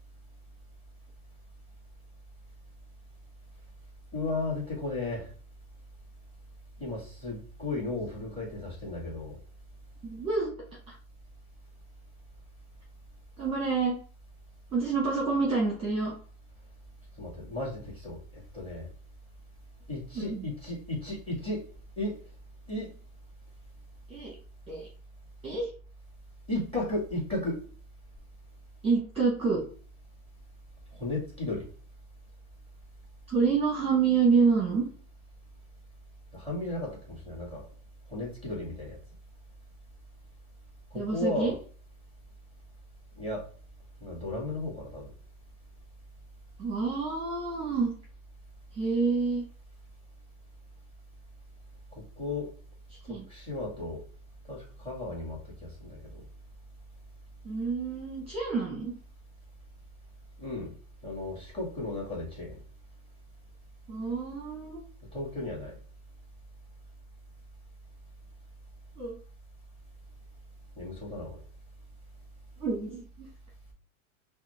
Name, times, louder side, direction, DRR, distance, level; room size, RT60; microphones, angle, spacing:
voice 1, 4.1-5.3 6.8-9.4 17.2-18.9 19.9-21.6 22.0-22.2 22.7-22.9 26.5-27.6 31.0-31.7 36.3-37.6 38.1-39.0 40.9-41.6 43.2-43.4 44.0-45.1 52.2-52.5 53.3-54.0 54.5-56.1 60.4-60.7 61.0-62.6 65.1-65.8 70.8-71.4, left 2 dB, 15° left, -3 dB, 2.3 m, -34 dB
voice 2, 10.0-10.5 10.9-11.0 13.4-14.0 14.7-16.1 20.1-20.4 24.1-24.3 24.7-24.9 25.4-25.7 28.8-29.6 33.3-34.8 40.9-41.5 46.6-47.9 48.8-49.4 53.1-53.2 57.4-58.9 63.9-64.8 69.0-69.2 72.6-73.3, right 4 dB, 15° right, -2 dB, 1.2 m, -28 dB
5.4 x 2.3 x 3.5 m, 0.42 s
hypercardioid pair, 115°, 41 cm